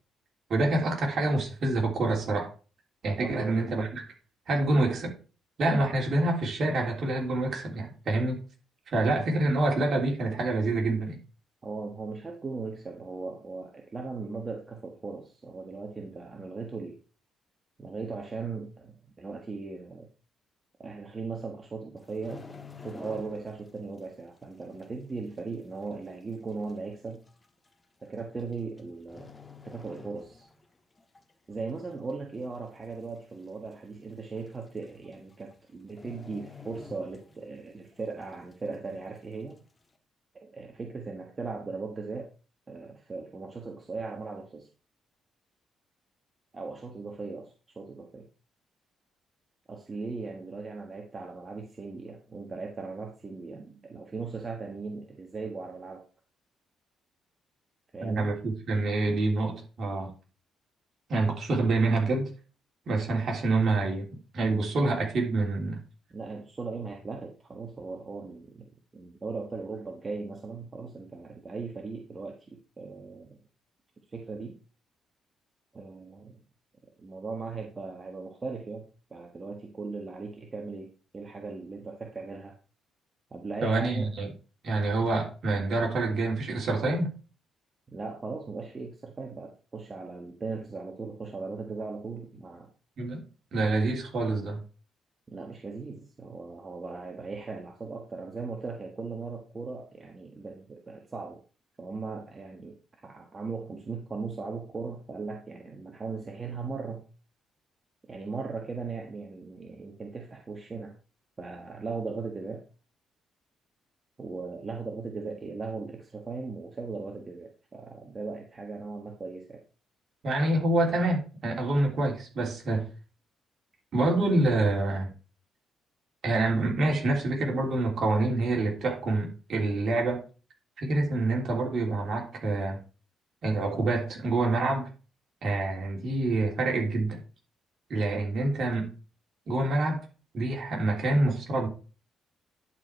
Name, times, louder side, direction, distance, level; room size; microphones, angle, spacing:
voice 1, 0.5-2.5 3.0-4.0 4.5-5.1 5.6-8.4 8.9-11.2 58.0-60.1 61.1-62.3 62.9-64.0 64.3-65.8 83.6-84.3 84.6-87.1 93.0-93.2 93.5-94.6 120.2-122.9 123.9-125.1 126.2-130.2 130.8-132.8 133.4-134.9 135.4-137.2 137.9-138.9 139.5-140.0 140.3-141.7, right 2 dB, 55° right, 3.4 m, -27 dB
voice 2, 3.2-3.6 11.6-17.0 17.8-20.1 20.8-22.4 22.8-27.2 28.0-29.3 29.6-30.5 31.5-39.6 40.3-42.3 42.7-44.7 46.5-48.3 49.7-56.0 57.9-58.3 66.1-68.7 68.9-73.4 74.1-74.6 75.7-76.4 77.0-78.8 79.1-82.6 83.3-84.1 87.9-92.7 95.3-101.4 101.8-102.8 103.0-107.0 108.1-111.0 111.4-112.6 114.2-119.6, right 4 dB, 30° right, 1.5 m, -38 dB
sound 1, 22.0-23.7 24.0-24.3 24.8-24.9 25.8-25.9 26.1-26.2 27.1-27.3 28.4-28.8 29.1-30.6 31.0-31.2 31.7-32.2 32.6-32.7 32.9-33.0 33.4-33.5 34.5-34.6 34.8-35.1 35.4-35.5 35.9-37.6 37.9-38.0, left 3 dB, 25° left, 1.5 m, -47 dB
10.5 x 4.9 x 4.6 m
cardioid pair, 90°, 0 cm